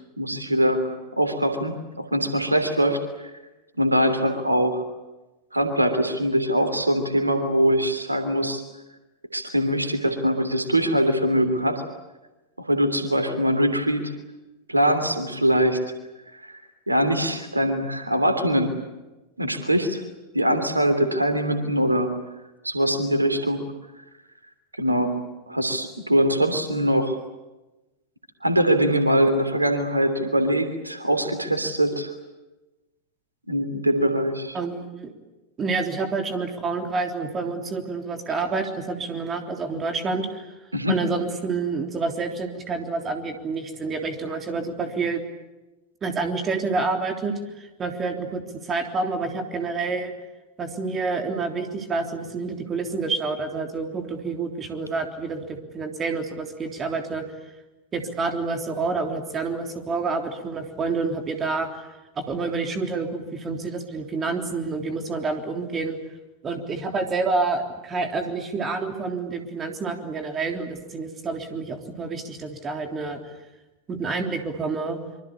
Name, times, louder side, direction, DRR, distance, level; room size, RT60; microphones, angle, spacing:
voice 1, 0.2-0.8 1.2-3.3 3.8-4.8 5.5-8.6 9.3-11.8 12.7-14.1 14.7-15.8 16.4-16.6 16.9-18.8 19.4-20.0 20.3-22.2 22.6-23.6 24.7-25.2 25.5-27.2 28.4-32.1 33.5-34.6 40.7-41.0, equal, 85° right, 9 dB, 3.1 m, -22 dB
voice 2, 34.5-35.1 35.6-40.5 40.9-45.2 46.0-50.1 50.6-57.2 57.9-61.9 62.1-66.0 66.4-73.2 73.9-75.0, right 4 dB, 25° right, 5 dB, 3.5 m, -28 dB
26.0 x 24.5 x 8.6 m, 1.1 s
figure-of-eight pair, 90°, 0 cm